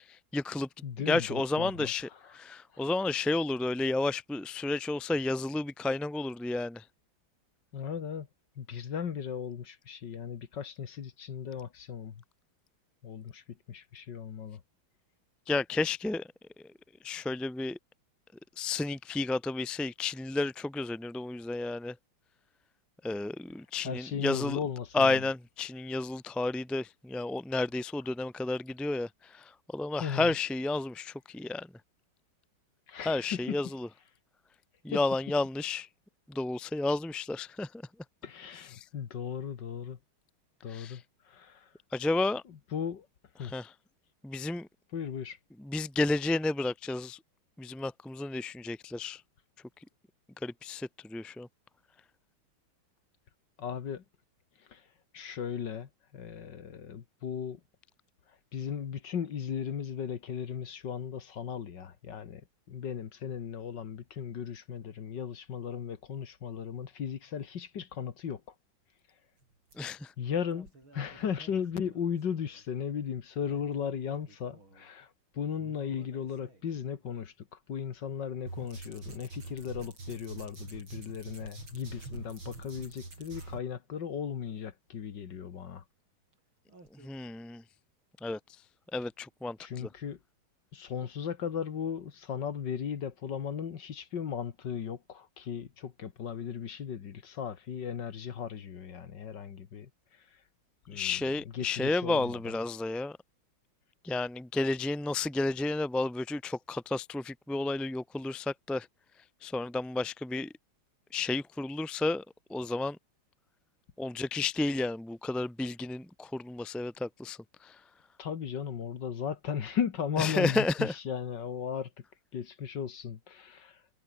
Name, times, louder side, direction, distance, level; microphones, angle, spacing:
voice 1, 0.1-0.7 1.0-6.8 15.5-16.3 17.0-17.8 18.6-21.9 23.0-24.6 24.9-31.7 33.0-33.9 34.8-35.9 36.3-37.7 38.7-38.8 40.7-41.0 41.9-42.4 43.4-43.7 44.2-44.7 45.6-47.2 47.6-49.2 50.4-51.5 69.8-70.1 87.0-87.6 88.2-88.4 88.9-89.9 100.9-103.2 104.0-108.9 109.4-110.5 111.1-112.2 112.5-113.0 114.0-117.8 120.2-120.9, left 2 dB, ahead, 0.6 m, -32 dB
voice 2, 0.8-1.9 2.7-2.8 7.7-8.3 8.6-12.2 13.0-13.4 13.7-14.6 23.8-25.2 30.0-30.3 32.9-33.6 34.9-35.0 38.2-40.0 40.6-41.0 41.3-41.6 42.7-43.1 43.4-43.5 44.9-45.4 53.6-54.0 54.7-54.8 55.1-57.6 58.5-62.4 62.7-68.4 70.2-75.1 75.4-77.3 77.7-85.8 89.6-90.2 90.7-99.9 100.9-101.2 101.5-102.4 118.2-121.9 122.3-123.8, left 7 dB, 60° left, 2.1 m, -36 dB
sound 1, 69.4-69.5 69.7-69.8 70.5-72.6 73.4-74.9 75.5-76.6 78.5-83.6 86.7-87.1, right 2 dB, 90° right, 7.8 m, -46 dB
omnidirectional pair, 2.2 m